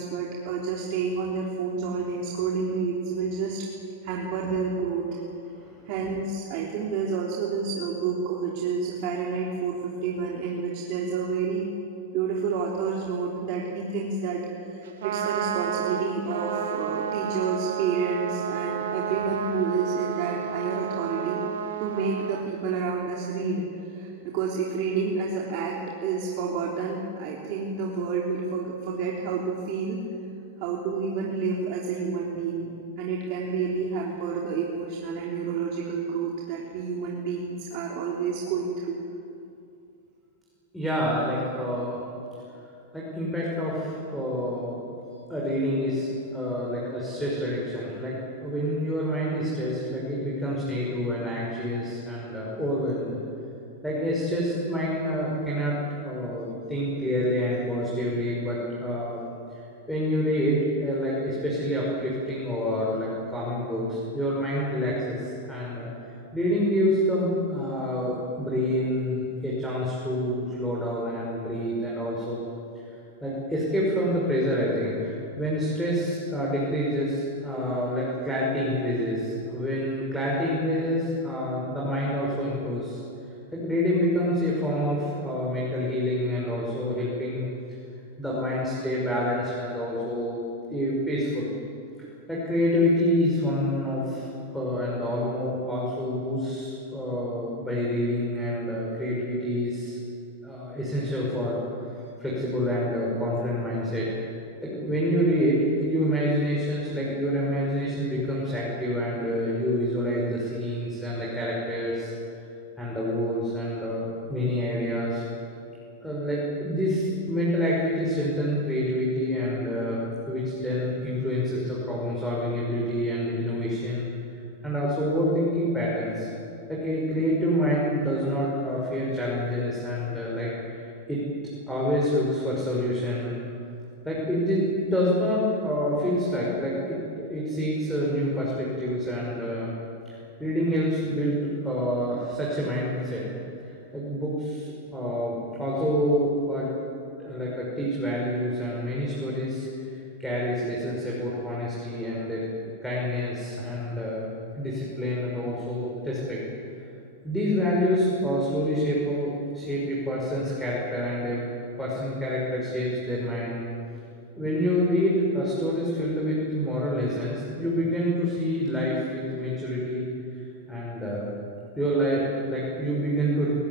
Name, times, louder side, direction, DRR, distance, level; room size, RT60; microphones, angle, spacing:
voice 1, 0.0-3.7 4.0-5.1 5.8-11.7 12.1-21.4 21.8-30.0 30.6-39.0, right 5 dB, 45° right, -2 dB, 3.2 m, -29 dB
Trumpet, 14.8-22.4, right 9 dB, 80° right, 2.4 m, -31 dB
voice 2, 40.7-42.0 42.9-44.8 45.3-53.2 53.8-59.2 59.5-59.6 59.9-65.9 66.3-72.4 73.2-83.0 83.5-87.4 88.2-90.4 90.7-91.5 92.3-100.0 100.4-101.6 102.2-104.1 104.6-112.1 112.8-115.2 116.0-120.0 120.3-124.1 124.6-126.3 126.7-131.2 131.7-133.4 134.0-139.7 140.4-143.2 143.6-146.7 147.2-152.4 152.8-154.3 154.5-156.4 156.8-156.9 157.2-161.4 161.8-163.6 164.3-170.0 170.3-170.4 170.7-171.3 171.8-173.5, equal, ahead, -6 dB, 5.6 m, -27 dB
29.0 x 16.0 x 9.5 m, 2.6 s
supercardioid pair, 155°, 0 cm